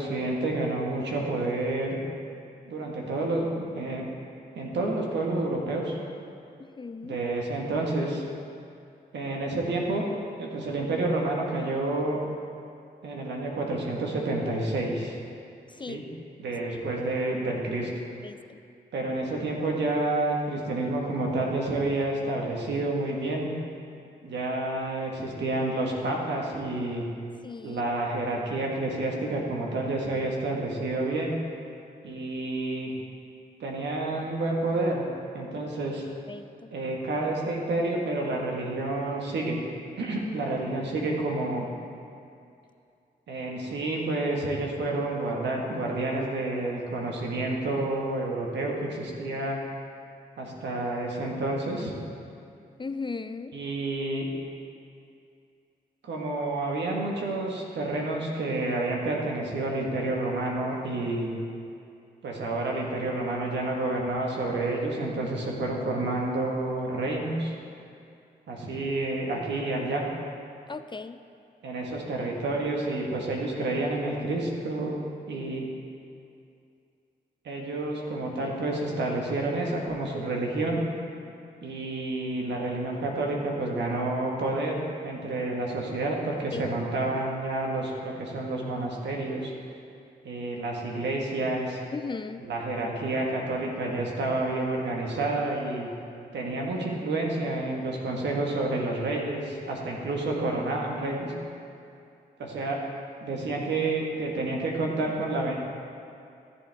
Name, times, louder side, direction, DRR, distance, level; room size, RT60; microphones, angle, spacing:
voice 1, 0.0-2.0 2.6-4.1 4.5-6.0 7.0-8.2 9.1-10.1 10.4-12.2 13.0-15.2 15.9-16.0 16.4-17.9 18.9-23.5 24.2-27.0 27.6-31.3 32.0-32.9 33.6-35.0 35.3-36.1 36.7-39.6 40.0-41.7 43.3-49.6 50.4-51.9 53.5-54.3 56.0-61.3 62.2-67.5 68.5-70.0 71.6-74.9 75.3-75.7 77.4-80.8 81.6-89.5 90.2-91.8 92.4-95.9 96.3-101.3 102.4-102.8 103.2-105.5, right 2 dB, 80° right, -1 dB, 1.5 m, -29 dB
voice 2, 6.8-7.2 15.8-16.0 18.2-18.6 27.4-27.8 36.3-36.5 52.8-53.6 70.7-71.2 86.5-86.6 91.9-92.4, left 4 dB, 25° left, 11 dB, 0.4 m, -36 dB
13.5 x 7.8 x 3.5 m, 2.5 s
supercardioid pair, 45°, 18 cm